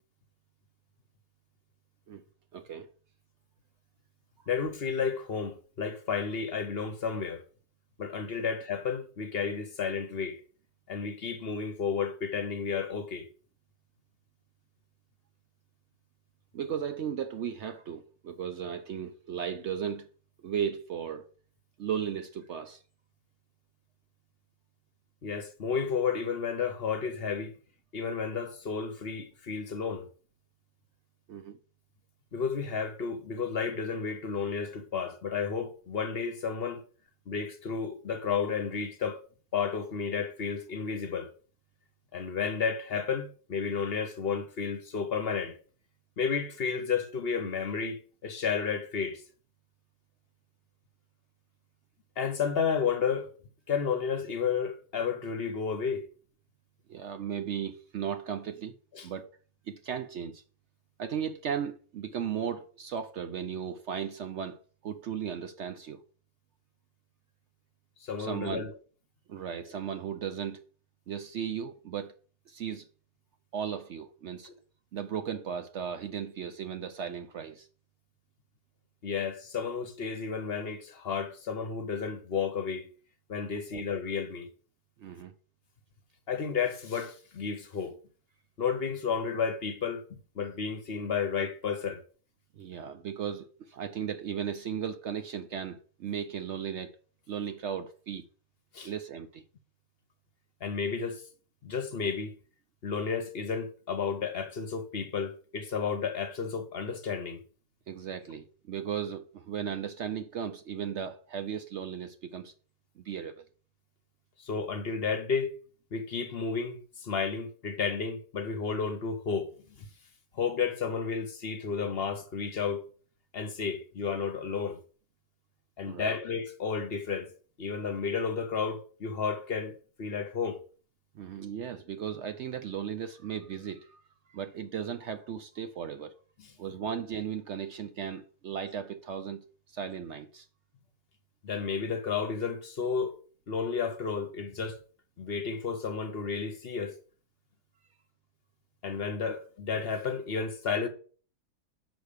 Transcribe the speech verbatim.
Mm, okay. That would feel like home, like finally I belong somewhere. But until that happens, we carry this silent weight and we keep moving forward pretending we are okay. Because I think that we have to, because I think life doesn't wait for loneliness to pass. Yes, moving forward even when the heart is heavy, even when the soul free feels alone. Mhm. Because we have to, because life doesn't wait to loneliness to pass. But I hope one day someone breaks through the crowd and reach the part of me that feels invisible. And when that happens, maybe loneliness won't feel so permanent. Maybe it feels just to be a memory, a shadow that fades. And sometimes I wonder, can loneliness ever ever truly go away? Yeah, maybe not completely, but it can change. I think it can become more softer when you find someone who truly understands you. Someone who Someone, doesn't. right, someone who doesn't just see you, but sees all of you. Means the broken parts, the hidden fears, even the silent cries. Yes, someone who stays even when it's hard, someone who doesn't walk away when they see the real me. Hmm. I think that's what gives hope. Not being surrounded by people, but being seen by right person. Yeah, because I think that even a single connection can make a lonely net, lonely crowd feel less empty. And maybe just just maybe loneliness isn't about the absence of people, it's about the absence of understanding. Exactly, because when understanding comes, even the heaviest loneliness becomes bearable. So until that day, we keep moving, smiling, pretending, but we hold on to hope. Hope that someone will see through the mask, reach out, and say, "You are not alone." And Right. that makes all difference. Even the middle of the crowd, your heart can feel at home. Mhm. Yes, because I think that loneliness may visit, but it doesn't have to stay forever. Because one genuine connection can light up a thousand silent nights. Then maybe the crowd isn't so lonely after all. It's just waiting for someone to really see us. And when the, that happens, even silence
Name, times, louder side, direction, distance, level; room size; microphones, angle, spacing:
voice 1, 2.5-2.9 16.5-20.1 20.4-21.3 21.8-22.8 31.3-31.6 56.9-58.7 59.0-59.3 59.7-60.4 61.0-66.0 68.2-68.6 69.3-70.6 71.1-72.2 72.5-72.9 73.5-74.5 74.9-77.7 83.7-83.8 85.0-85.3 92.5-96.9 97.3-98.2 98.8-99.4 107.9-112.5 113.0-113.4 125.8-126.2 131.1-134.0 134.3-136.1 136.6-140.5, right 8 dB, 65° right, 0.7 m, -36 dB
voice 2, 4.5-7.4 8.0-10.4 10.9-13.3 25.2-27.5 27.9-30.1 32.3-36.8 37.3-39.2 39.5-41.3 42.1-45.6 46.2-49.2 52.2-53.3 53.7-56.1 58.9-59.1 68.0-68.7 79.0-82.9 83.3-84.5 86.3-88.0 88.6-92.0 98.7-98.9 100.6-101.2 101.6-102.3 102.8-107.4 114.4-115.5 115.9-119.8 120.3-122.8 123.3-124.8 125.8-127.3 127.6-130.6 136.4-136.5 141.4-143.2 143.5-144.8 145.2-146.9 148.8-150.9, left 6 dB, 50° left, 0.9 m, -32 dB
6.0 x 5.1 x 6.6 m
omnidirectional pair, 1.6 m